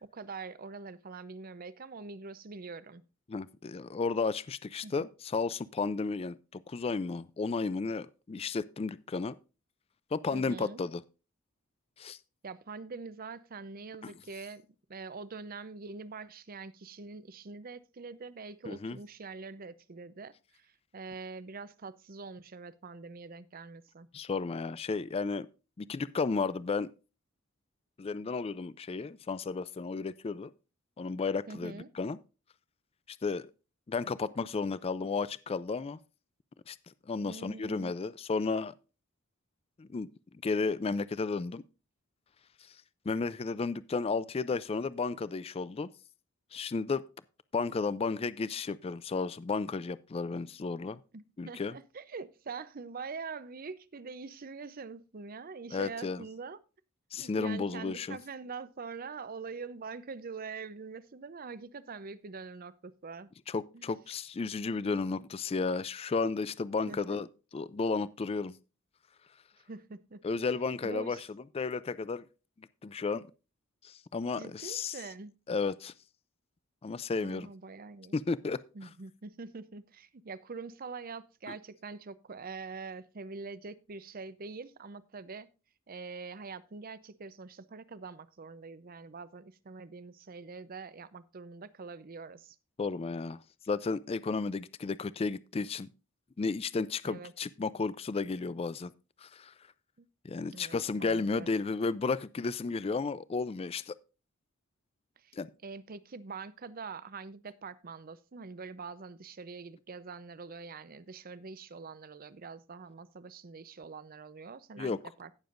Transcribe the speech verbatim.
O kadar oraları falan bilmiyorum belki ama o Migros'u biliyorum. Heh, e, orada açmıştık Hı işte. hı. Sağ olsun pandemi yani dokuz ay mı on ay mı ne işlettim dükkanı. Sonra Hı pandemi hı. patladı. Ya pandemi zaten ne yazık ki e, o dönem yeni başlayan kişinin işini de etkiledi. Belki Hı hı. oturmuş yerleri de etkiledi. E, biraz tatsız olmuş evet pandemiye denk gelmesi. Sorma ya. Şey yani iki dükkan vardı. Ben üzerimden alıyordum şeyi. San Sebastian o üretiyordu. Onun Hı Bayraklı'da hı. dükkanı. İşte ben kapatmak zorunda kaldım. O açık kaldı ama işte ondan sonra Hmm. yürümedi. Sonra geri memlekete döndüm. Memlekete döndükten altı yedi ay sonra da bankada iş oldu. Şimdi de bankadan bankaya geçiş yapıyorum sağ olsun. Bankacı yaptılar beni zorla ülke. Sen bayağı büyük bir değişim yaşamışsın ya iş Evet ya. hayatında. Sinirim Yani bozuluyor kendi şu an. kafenden sonra olayın bankacılığa evrilmesi değil mi? Hakikaten büyük bir dönüm noktası. Çok çok üzücü bir dönüm noktası ya. Şu anda işte bankada Evet. do- dolanıp duruyorum. Özel bankayla Bu ş- başladım. Devlete kadar gittim şu an. Ama ciddi s- misin? evet. Ama sevmiyorum. Aa, bayağı iyiymiş. Ya kurumsal hayat gerçekten çok eee, sevilecek bir şey değil ama tabii eee, hayatın gerçekleri sonuçta para kazanmak zorundayız. Yani bazen istemediğimiz şeyleri de yapmak durumunda kalabiliyoruz. Sorma ya. Zaten ekonomide gitgide kötüye gittiği için ne işten çıkıp Evet, çıkma korkusu da geliyor bazen. Yani evet çıkasım gelmiyor maalesef. değil. Böyle bırakıp gidesim geliyor ama olmuyor işte. Yani E, peki bankada hangi departmandasın? Hani böyle bazen dışarıya gidip gezenler oluyor yani dışarıda işi olanlar oluyor. Biraz daha masa başında işi olanlar oluyor. Sen hangi yok. departman?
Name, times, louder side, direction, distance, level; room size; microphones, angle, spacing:
voice 1, 0.0-3.0 4.8-4.9 10.3-10.8 12.4-20.3 20.6-24.1 31.5-31.9 37.2-37.9 51.1-56.6 57.2-63.3 63.7-63.9 66.9-67.2 69.7-70.2 70.8-71.2 74.4-75.3 77.2-78.2 78.7-85.5 85.9-92.6 97.0-97.3 100.0-100.1 100.5-101.5 105.2-105.3 105.6-115.3, right 4 dB, 45° right, 0.6 m, -44 dB
voice 2, 3.3-9.3 10.1-11.0 12.0-12.2 14.0-14.1 18.7-19.0 24.1-25.5 25.8-26.9 28.0-30.5 31.0-32.2 33.2-33.5 33.9-36.0 36.7-36.8 37.1-38.7 39.8-40.1 40.4-41.6 43.1-45.9 46.5-47.1 47.5-51.0 51.4-51.8 55.7-56.2 57.1-58.2 63.5-67.3 67.5-68.5 70.2-71.3 71.5-72.2 72.8-73.2 73.8-75.0 75.5-75.9 76.8-77.5 78.1-78.6 81.5-81.6 92.8-93.4 93.7-95.9 96.4-98.9 99.2-99.5 100.3-103.9 105.3-105.5 114.8-115.0, left 4 dB, 30° left, 0.3 m, -33 dB
17.0 x 6.9 x 2.5 m
head